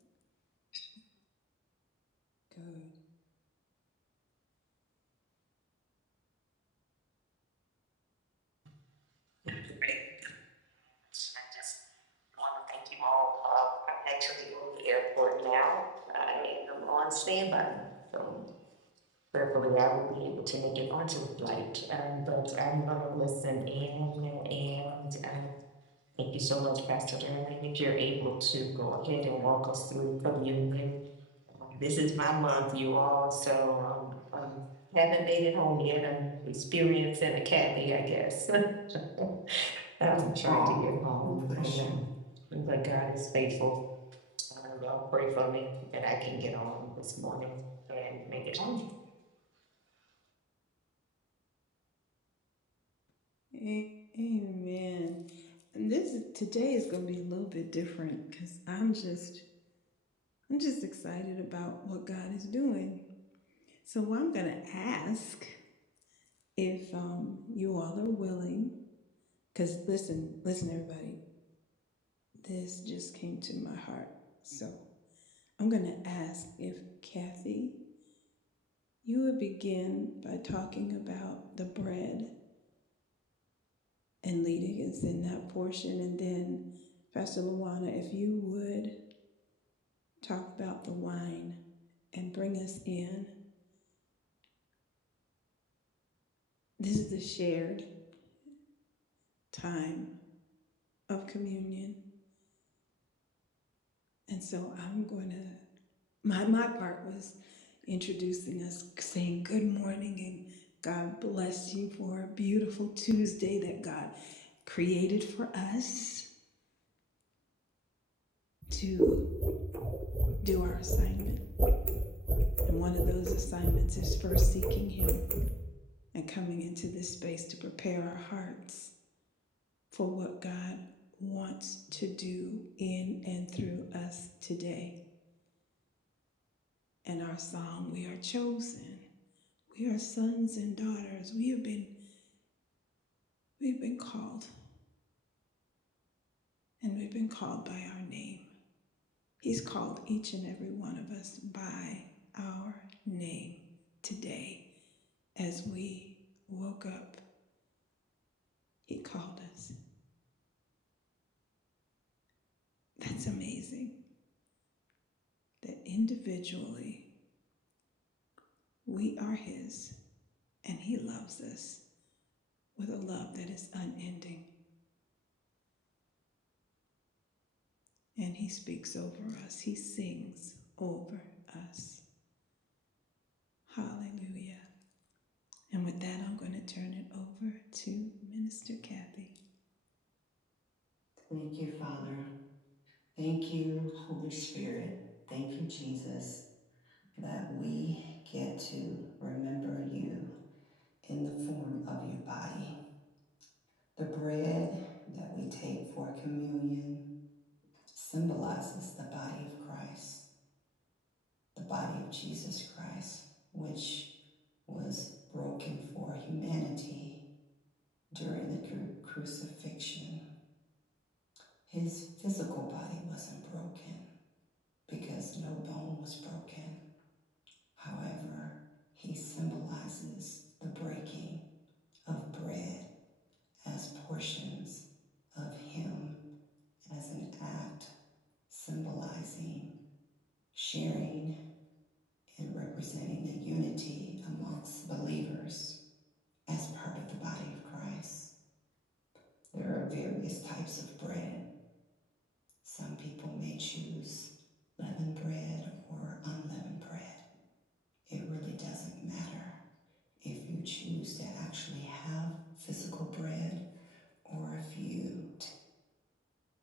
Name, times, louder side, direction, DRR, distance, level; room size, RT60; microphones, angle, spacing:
voice 1, 2.5-2.9 53.5-53.9 54.1-59.4 60.5-63.0 63.7-65.6 66.6-68.7 69.5-71.2 72.4-74.1 74.4-74.8 75.6-77.7 79.0-82.3 84.2-86.6 87.1-88.9 90.2-91.6 92.1-93.3 96.8-97.9 98.5-98.6 99.5-100.1 101.1-102.0 104.3-105.6 106.2-116.3 118.7-119.2 120.4-121.4 122.7-125.2 126.1-128.9 129.9-130.8 131.2-134.9 137.0-139.1 139.7-141.9 143.6-144.6 146.8-148.4 149.4-152.0 152.3-153.6 154.0-154.6 155.4-156.1 156.5-157.1 158.9-159.8 163.0-163.9 165.6-167.0 168.9-169.9 170.6-171.8 172.8-174.4 178.2-180.5 180.8-182.0 183.7-184.7 185.7-189.3, left 3 dB, 55° left, 7 dB, 0.5 m, -37 dB
voice 2, 9.4-9.9 10.2-10.3 11.1-11.7 12.4-15.8 16.1-17.8 18.1-18.5 19.3-25.5 26.2-30.9 31.6-34.6 34.9-38.6 38.9-42.0 42.5-43.7 44.5-47.6 47.9-48.8, right 2 dB, 90° right, 3 dB, 1.2 m, -32 dB
voice 3, 40.5-40.8 41.2-42.0 191.3-192.3 193.2-195.0 195.3-196.4 196.8-200.4 201.0-202.8 204.0-207.0 208.0-210.2 211.6-213.2 213.5-214.1 214.7-217.2 218.1-220.3 221.7-224.0 224.9-226.8 227.8-228.5 229.0-231.4 232.0-232.8 233.6-234.8 235.3-236.2 236.9-237.9 238.5-239.7 240.5-241.5 242.3-245.8 246.5-248.3 249.5-251.4 252.6-254.3 254.8-257.2 258.1-259.6 260.2-265.5, equal, 30° left, -6 dB, 2.5 m, -40 dB
sound 1, 118.6-125.5, right 1 dB, 15° right, 0.6 m, -29 dB
7.9 x 5.4 x 3.4 m, 1.2 s
head